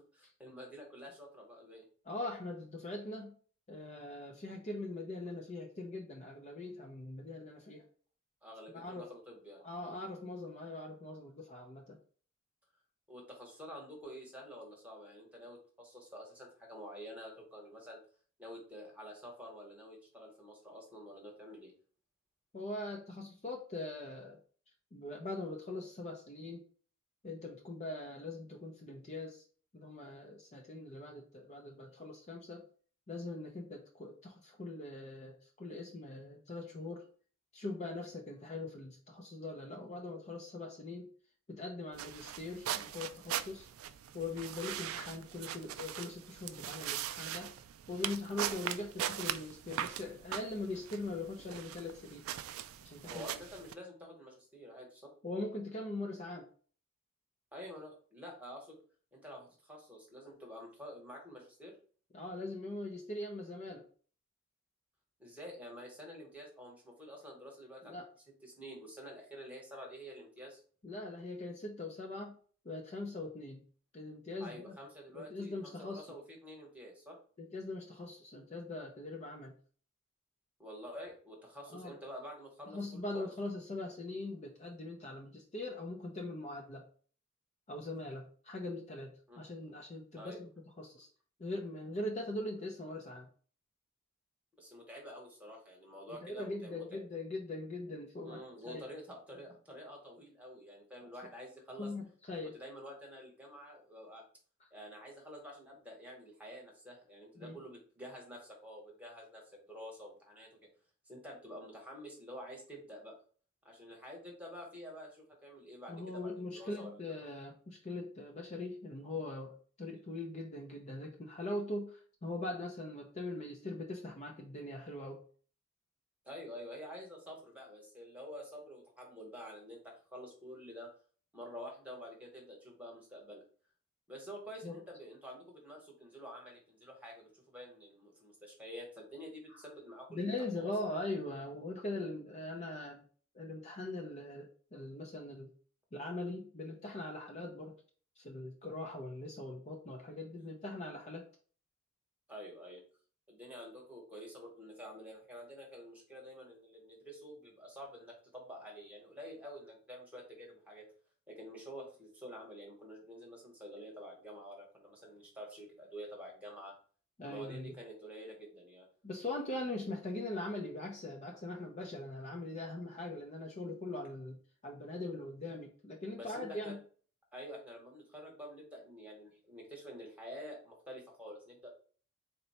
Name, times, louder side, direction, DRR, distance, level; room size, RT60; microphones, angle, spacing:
voice 1, 0.0-1.8 8.4-9.6 13.1-18.0 18.4-21.7 53.1-55.1 57.5-58.8 59.1-61.8 65.2-68.0 68.4-70.6 74.4-77.2 80.6-83.3 89.3-89.4 89.7-89.8 90.2-90.4 94.5-97.0 98.2-101.9 102.3-104.2 104.7-110.6 111.1-113.1 113.6-116.2 116.5-117.3 126.2-130.9 131.3-133.4 134.1-140.2 140.6-140.7 152.3-152.8 153.3-160.9 161.3-166.8 167.2-168.9 176.1-176.8 177.3-181.7, equal, 5° right, -1 dB, 1.0 m, -49 dB
voice 2, 2.1-3.3 3.7-7.9 8.7-9.1 9.6-12.0 22.5-24.4 24.9-26.6 27.2-29.4 29.7-32.6 33.1-37.1 37.5-41.1 41.5-43.7 44.1-47.5 47.9-52.3 52.8-53.3 55.2-56.5 62.1-63.8 67.8-68.1 70.8-72.3 72.6-73.6 73.9-74.7 75.1-76.1 77.4-79.6 81.7-81.9 82.7-86.8 87.7-90.5 90.8-91.1 91.4-93.3 96.1-98.4 98.7-98.8 101.8-102.5 107.3-107.6 115.9-125.2 134.6-134.8 140.1-143.0 143.3-145.5 145.9-147.7 148.2-151.3 167.2-167.7 169.0-176.8, left 2 dB, 35° left, 1 dB, 0.5 m, -41 dB
sound 1, 41.9-53.7, right 10 dB, 80° right, 0.3 m, -41 dB
4.0 x 2.2 x 4.1 m, 0.42 s
head